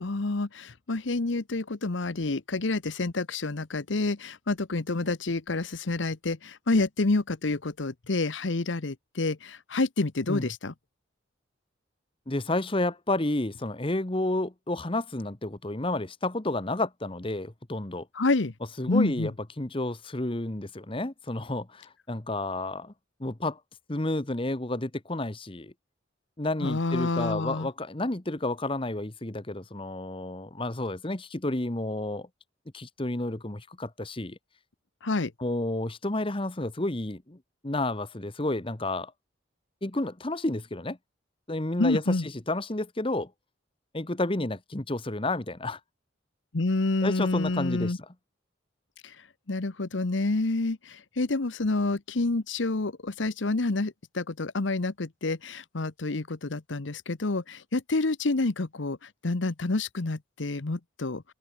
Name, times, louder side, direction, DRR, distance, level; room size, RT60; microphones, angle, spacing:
voice 1, 0.0-10.7 18.1-18.5 18.9-19.3 26.6-27.7 35.0-35.3 41.8-42.3 46.5-48.0 49.0-49.1 49.5-61.2, left 2 dB, 75° left, 1.0 m, -28 dB
voice 2, 12.3-18.1 18.8-19.3 19.6-22.9 23.2-23.6 23.9-25.7 26.4-32.3 32.7-34.4 35.4-37.4 37.6-39.1 39.8-41.0 41.5-43.3 43.9-45.8 47.0-48.1, left 2 dB, 30° left, 1.2 m, -31 dB
open air
head